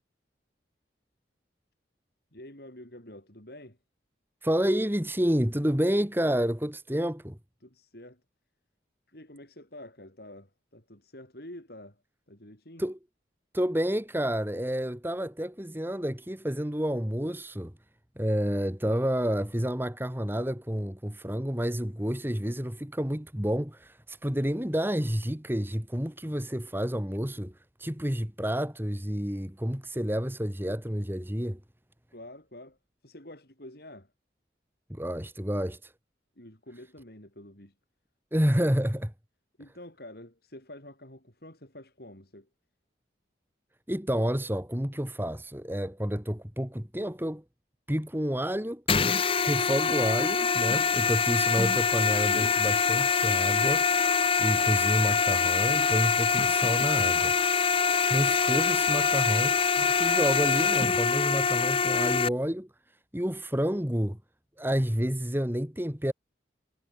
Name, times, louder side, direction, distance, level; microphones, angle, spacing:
voice 1, 2.3-3.8 7.6-8.2 9.1-12.0 12.3-12.8 32.1-32.8 33.0-34.1 36.4-37.7 39.6-42.5, left 1 dB, 60° left, 6.7 m, -47 dB
voice 2, 4.4-7.4 12.8-13.0 13.5-17.7 18.2-31.6 34.9-35.9 38.3-39.1 43.9-47.4 47.9-48.8 49.5-57.3 58.1-62.7 63.1-64.2 64.6-66.1, equal, 10° right, 2.4 m, -29 dB
sound 1, 48.9-62.3, left 5 dB, 30° left, 0.9 m, -24 dB
head